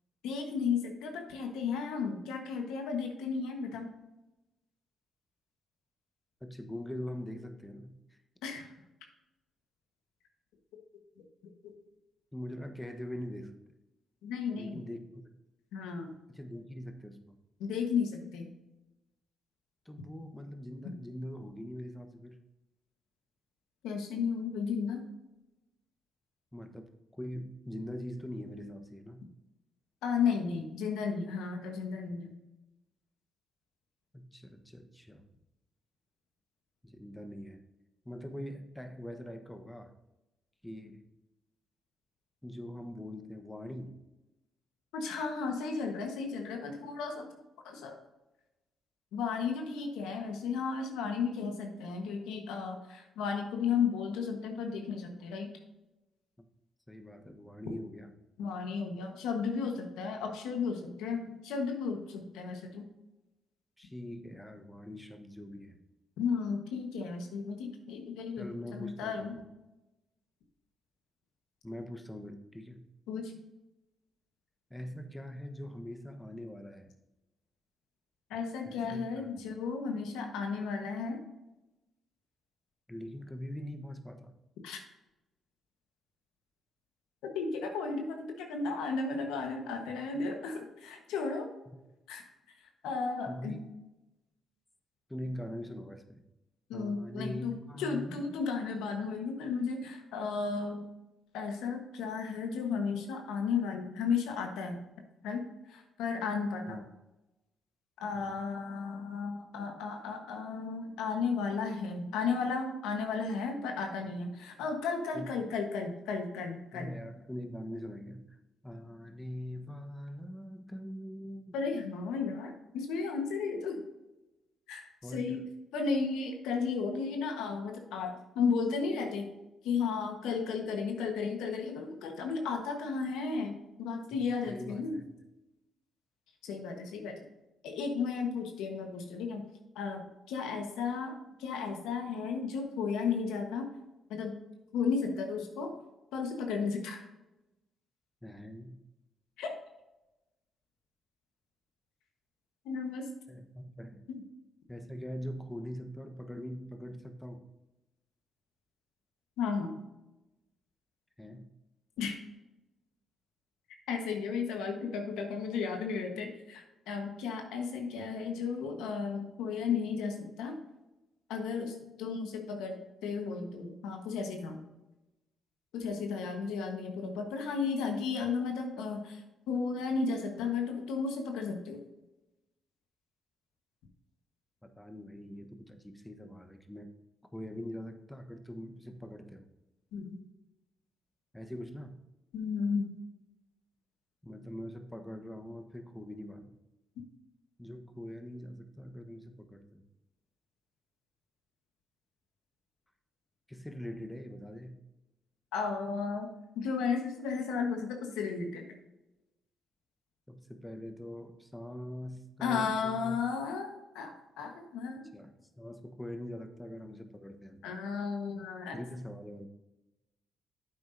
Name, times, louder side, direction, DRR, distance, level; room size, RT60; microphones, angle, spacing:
voice 1, 0.2-3.9 8.4-8.7 11.6-11.7 14.2-14.8 15.7-16.2 17.6-18.5 23.8-25.0 30.0-32.3 44.9-47.3 47.6-48.0 49.1-55.5 58.4-62.8 66.2-68.5 68.7-69.3 73.1-73.3 78.3-81.2 84.6-84.8 87.2-91.5 92.1-92.3 92.8-93.6 96.7-100.8 101.3-104.8 105.2-106.8 108.0-116.9 121.5-123.8 124.7-125.4 125.7-129.3 129.6-135.0 136.4-137.2 137.6-139.4 139.7-143.7 144.1-144.4 144.7-145.8 146.1-147.0 149.4-149.5 152.6-153.1 154.1-154.2 159.4-159.8 162.0-162.2 163.9-170.6 171.3-174.6 175.7-181.8 189.9-190.2 192.3-192.9 205.5-206.3 206.5-208.7 212.4-213.7 213.9-215.1 217.6-218.8, left 5 dB, 85° left, 4 dB, 1.2 m, -34 dB
voice 2, 6.4-8.2 12.3-13.6 14.5-15.2 16.3-17.4 19.8-22.4 26.5-26.8 27.1-29.3 34.1-35.2 36.8-37.6 38.0-39.9 40.6-41.0 42.4-44.0 56.9-58.1 63.8-65.8 68.4-69.4 71.6-72.8 74.7-76.9 78.6-79.5 82.9-84.3 93.3-93.6 95.1-96.2 96.7-98.2 106.7-106.8 108.1-108.4 115.1-115.3 116.7-118.4 118.6-121.6 125.0-125.4 134.1-135.1 148.2-148.8 153.3-154.0 154.7-157.4 161.2-161.5 184.6-186.9 187.3-189.4 191.3-192.0 194.2-196.6 197.6-199.8 203.5-204.8 210.3-213.2 215.1-217.7 218.7-219.5, equal, 10° left, 6 dB, 1.1 m, -43 dB
9.3 x 7.8 x 2.7 m, 0.98 s
supercardioid pair, 55°, 0 cm